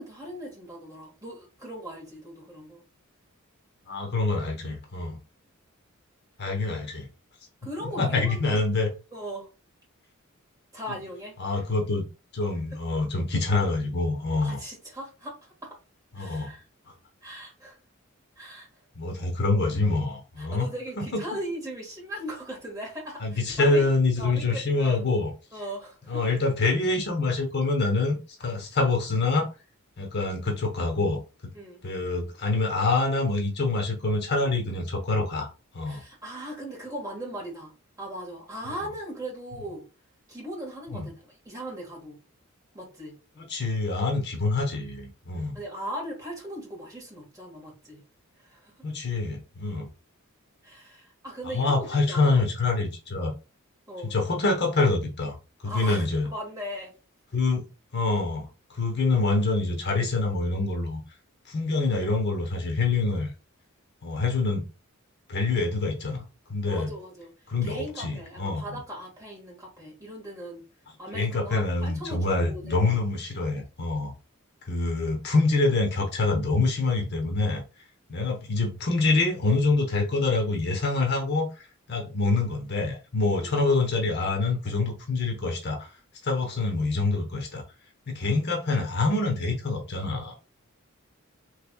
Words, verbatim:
할인해준다더라. 너 그런 거 알지? 너도 그런 거. 아, 그런 건 알지. 어, 알긴 알지. 그런 거 알긴 이용해? 아는데, 어. 잘 안 이용해? 아, 그것도 좀, 어, 좀 귀찮아가지고, 아 어, 진짜? 어, 뭐 다 그런 거지, 뭐. 아, 너 어? 되게 귀차니즘이 심한 것 같은데? 아, 할인, 귀차니즘이 좀 할인해. 심하고, 어. 어, 일단 베리에이션 마실 거면 나는 스타, 스타벅스나 약간 그쪽 가고, 그, 응. 그, 아니면 아나 뭐 이쪽 마실 거면 차라리 그냥 저가로 가. 어, 아, 근데 그거 맞는 말이다. 아, 맞아. 어, 아는 그래도 기본은 하는 것 같아. 음. 이상한 데 가도. 맞지? 그렇지. 아는 기본하지. 어, 아니, 아를 팔천 원 주고 마실 수는 없잖아. 맞지? 그렇지. 어. 아, 근데 이거 아, 팔천 원이면 진짜, 차라리 진짜, 진짜 어. 호텔 카페를 가겠다. 아, 거기는 이제, 맞네. 그, 어, 거기는 완전 이제 자리세나 뭐 이런 걸로, 풍경이나 이런 걸로 사실 힐링을, 어, 해주는 밸류 애드가 있잖아. 근데 맞아, 맞아. 그런 게 개인 카페, 없지. 약간 어, 바닷가 앞에 있는 카페, 이런 데는 개인 아메리카노 한 카페는 팔천 원 주고 정말 먹어도 되고. 너무너무 싫어해. 어, 그 품질에 대한 격차가 너무 심하기 때문에 내가 이제 품질이 어느 정도 될 거다라고 예상을 하고 딱 먹는 건데, 뭐 응. 천오백 원짜리 아는 그 정도 품질일 것이다. 스타벅스는 뭐 이 정도일 것이다. 근데 개인 카페는 아무런 데이터가 없잖아.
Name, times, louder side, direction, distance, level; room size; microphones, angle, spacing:
voice 1, 0.0-2.8 7.6-8.7 9.1-9.5 10.7-11.6 14.4-15.4 15.6-15.8 16.1-16.6 17.2-17.8 18.4-18.7 20.4-23.9 24.2-25.0 25.5-26.2 31.5-31.8 35.9-37.7 38.0-39.8 40.3-42.2 42.7-43.1 45.5-48.0 48.4-48.7 50.6-52.4 53.9-54.1 55.6-56.9 66.6-67.3 67.6-70.6 71.0-72.7 83.3-83.5, equal, 15° right, 1.6 m, -38 dB
voice 2, 3.8-5.2 6.4-7.1 8.0-8.9 10.9-11.0 11.4-12.0 12.3-14.6 16.1-16.5 19.0-20.7 21.0-21.2 23.2-25.3 26.1-29.5 30.0-31.5 31.8-35.5 35.7-36.0 40.9-41.1 43.4-45.6 48.8-49.9 51.5-53.3 54.0-55.4 55.6-56.3 57.3-57.6 57.9-58.5 58.7-61.0 61.5-63.3 64.0-64.6 65.3-66.2 66.5-66.9 67.5-68.8 71.1-74.1 74.7-77.6 78.1-81.5 81.9-85.9 86.2-87.6 88.1-90.3, left 3 dB, 50° left, 0.8 m, -26 dB
3.3 x 3.3 x 2.3 m
head